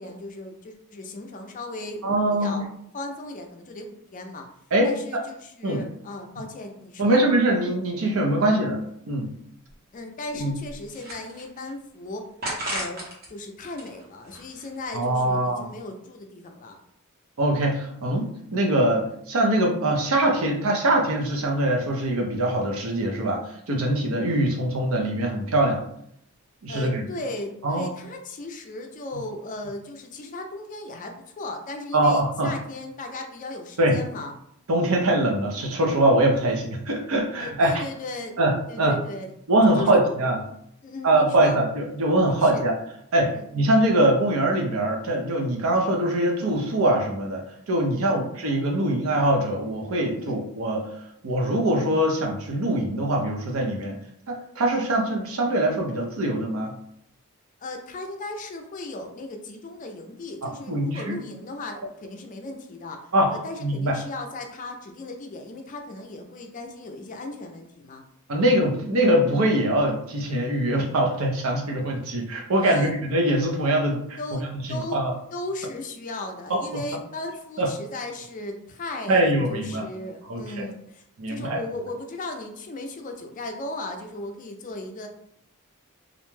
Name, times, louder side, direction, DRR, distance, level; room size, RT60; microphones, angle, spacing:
voice 1, 0.0-2.7 2.9-4.5 4.8-7.2 8.4-8.6 9.9-12.2 12.7-16.8 26.7-34.3 37.4-38.4 38.7-39.5 39.8-40.0 40.8-41.6 42.3-42.6 43.3-43.4 48.0-48.2 50.2-50.4 57.6-68.0 72.6-72.9 74.2-75.0 75.3-85.1, left 2 dB, 35° left, 4 dB, 0.3 m, -36 dB
voice 2, 2.0-2.6 4.7-4.9 5.6-5.8 7.0-8.8 9.1-9.3 10.3-10.5 14.9-15.7 17.4-23.4 23.7-25.8 26.6-27.0 27.6-27.9 31.9-32.5 33.8-34.0 34.7-37.8 38.4-38.9 39.5-40.4 41.0-42.7 43.1-50.9 51.2-54.0 54.3-56.7 60.4-61.2 63.1-63.3 63.6-63.9 68.3-75.1 76.5-76.8 77.6-77.7 79.1-79.8 80.3-80.7 81.2-81.6, right 1 dB, 70° right, 1 dB, 0.6 m, -23 dB
sound 1, 9.7-9.8 10.4-11.7 12.4-13.3 13.7-14.9, right 1 dB, 45° right, 0.9 m, -34 dB
2.5 x 2.2 x 3.1 m, 0.72 s
head